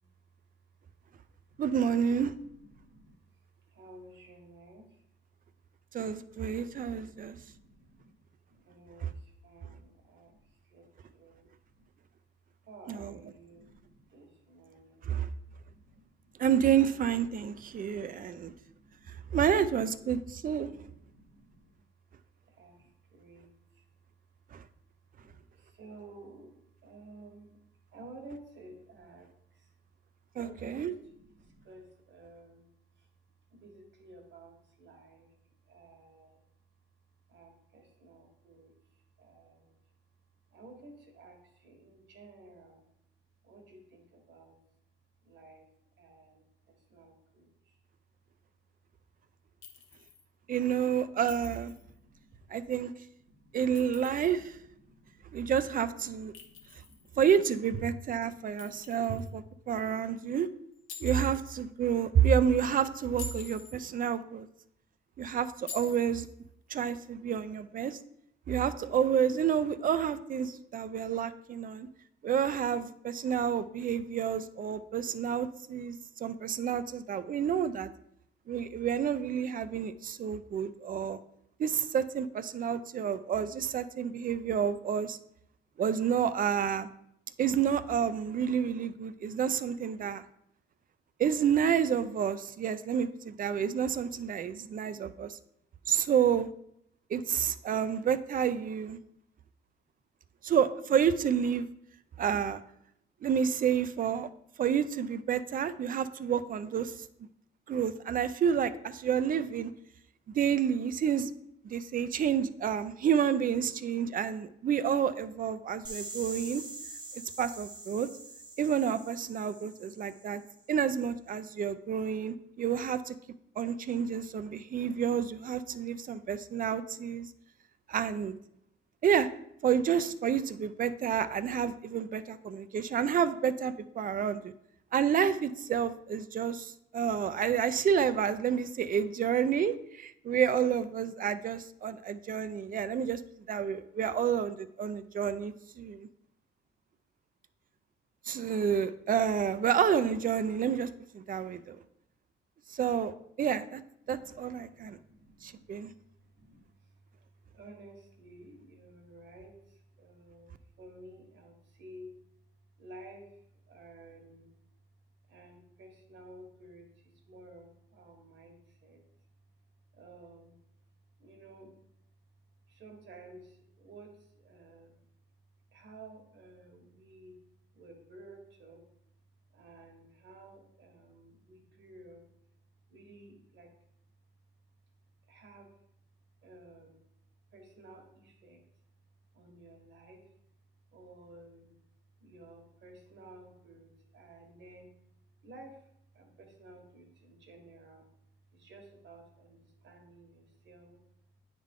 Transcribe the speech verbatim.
Good morning. How was your night? It was great. How was yours? And it's fine. I slept well. How are Oh, you this morning? I'm doing fine, thank you. And my night was good too. That's great. So, um, I wanted to ask, I wanted Okay. to discuss um, basically about life uh, and personal growth. And I wanted to ask you, in general, what do you think about life and personal growth? You know, uh, I think in life, you just have to, for you to be better for yourself, for people around you, you have to grow. Um, you have to work on your personal growth. You have to always try to be on your best. You have to always, you know, we all have things that we are lacking on. We all have personal behaviors or personalities, some personalities that we know that we, we are not really having it so good, or this certain personality of us, this certain behavior of us was not uh is not um really really good. It's not something that is nice of us. Yes, let me put it that way. It's not something that is nice of us. So it's um better you, so for you to live, uh, let me say for for you to be better, you have to work on those growth. And I feel like as you're living daily, since they say change, um, human beings change, and we all evolve as we're growing. It's part of growth. Even our personal growth is like that. In as much as you're growing, you will have to keep on changing some behaviors. You have to leave some personalities, and yeah, for you, just for you to be better and have even better communication and have better people around you. And life itself is just uh I, I see life as, let me say, a journey where all of us are just on a journey. Yeah, let me just put it that way. We are all on the on the journey to to uh we're all on a journey. Let me just put it that way though. So yeah, that that's all I can chip in. Honestly, you're right. Uh, for me, I would say life and, and personal growth is more of our mindset. Um, you know, sometimes what uh, how uh, we were brought up and how um, we grew up really like have um, personal effect on your life, on your personal growth, and then life and personal growth in general is just about understanding yourself,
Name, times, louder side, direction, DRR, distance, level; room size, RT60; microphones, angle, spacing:
voice 1, 1.6-2.3 5.9-7.4 12.9-13.1 15.1-15.3 16.4-18.5 19.3-20.7 24.5-24.6 30.4-30.9 50.5-51.7 52.5-52.9 53.5-54.6 55.3-56.3 57.2-59.2 59.7-60.5 61.0-64.5 65.2-66.3 66.7-68.0 68.5-71.9 72.2-77.9 78.5-81.2 81.6-85.2 85.8-86.9 87.4-90.2 91.2-95.4 95.9-96.5 97.1-99.0 100.4-101.7 102.2-102.6 103.2-104.3 104.6-107.0 107.7-109.7 110.3-111.3 111.6-116.6 117.1-118.1 118.6-120.4 120.7-123.2 123.6-127.3 127.9-128.4 129.0-129.3 129.6-134.5 134.9-143.2 143.5-146.1 148.3-151.8 152.7-153.1 153.4-153.8 154.1-155.0 155.4-155.9, right 8 dB, 45° right, 13 dB, 0.5 m, -29 dB
voice 2, 2.2-3.4 3.7-5.0 6.3-8.1 8.5-11.5 11.8-11.9 12.6-15.1 15.4-16.4 17.3-19.3 20.0-21.7 22.4-23.9 25.1-27.5 27.9-29.7 30.4-32.7 33.0-33.1 33.5-35.3 35.7-36.4 37.3-38.7 39.2-39.8 40.5-42.9 43.4-44.6 45.2-45.7 46.0-47.8 51.1-51.2 51.7-52.4 53.2-53.7 54.2-55.2 56.0-57.1 57.9-59.4 154.0-155.7 156.2-156.9 157.5-160.5 160.8-162.1 162.8-163.4 163.7-164.5 165.3-169.0 169.9-170.6 171.2-171.7 172.7-175.0 175.7-177.4 177.7-178.8 179.5-182.2 182.9-183.7 185.3-185.7 186.4-187.0 187.5-188.6 189.3-190.3 190.9-191.7 192.2-194.9 195.4-195.9 196.1-198.1 198.5-201.0, right 2 dB, 65° right, 3 dB, 1.6 m, -53 dB
Chink clink, 49.6-50.2 51.3-51.9 53.5-54.4 56.3-57.2 58.6-59.3 60.9-61.6 63.0-63.8 65.7-66.3, left 5 dB, 85° left, 1.1 m, -46 dB
sound 1, 115.8-120.6, right 2 dB, 20° right, 0.9 m, -45 dB
9.3 x 3.7 x 3.7 m, 0.74 s
cardioid pair, 90°, 20 cm